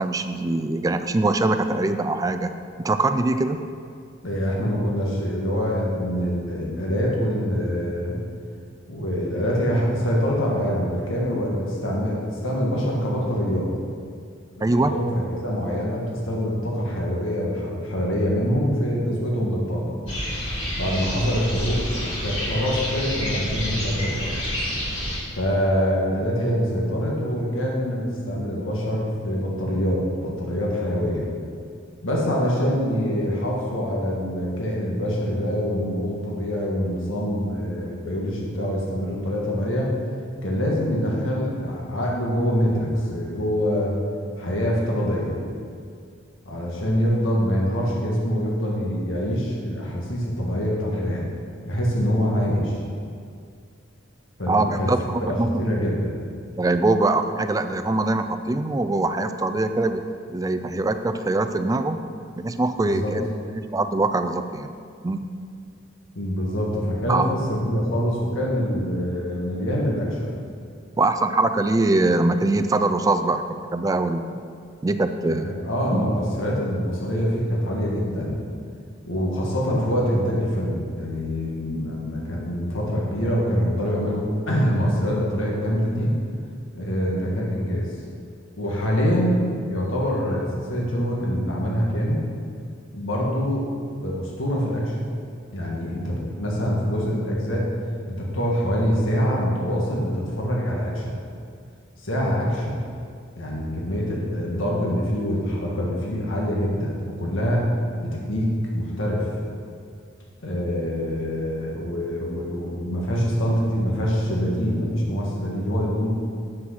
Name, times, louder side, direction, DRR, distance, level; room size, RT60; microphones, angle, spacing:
voice 1, 0.0-2.5 2.8-3.6 14.6-14.9 54.5-55.6 56.6-60.0 60.3-62.0 62.4-63.3 63.7-64.7 65.0-65.3 67.1-67.3 71.0-73.4 73.7-74.4 74.8-75.5 75.9-76.0, right 2 dB, 20° right, 9 dB, 0.3 m, -23 dB
voice 2, 4.2-8.2 8.9-13.7 14.6-20.0 20.8-21.8 22.2-24.4 25.3-31.2 32.0-39.9 40.4-44.0 44.4-45.3 46.4-51.3 51.6-52.8 54.4-54.9 55.2-56.1 62.8-63.1 66.1-70.3 75.2-78.4 79.1-86.1 86.7-87.9 88.6-89.4 89.7-92.2 92.9-93.6 94.0-94.9 95.5-97.7 98.1-101.1 102.0-102.7 103.4-107.7 108.0-109.3 110.4-116.1, equal, 85° left, -3 dB, 1.6 m, -25 dB
sound 1, 20.1-25.2, equal, 30° left, 2.4 m, -28 dB
7.6 x 6.2 x 5.8 m, 2.2 s
head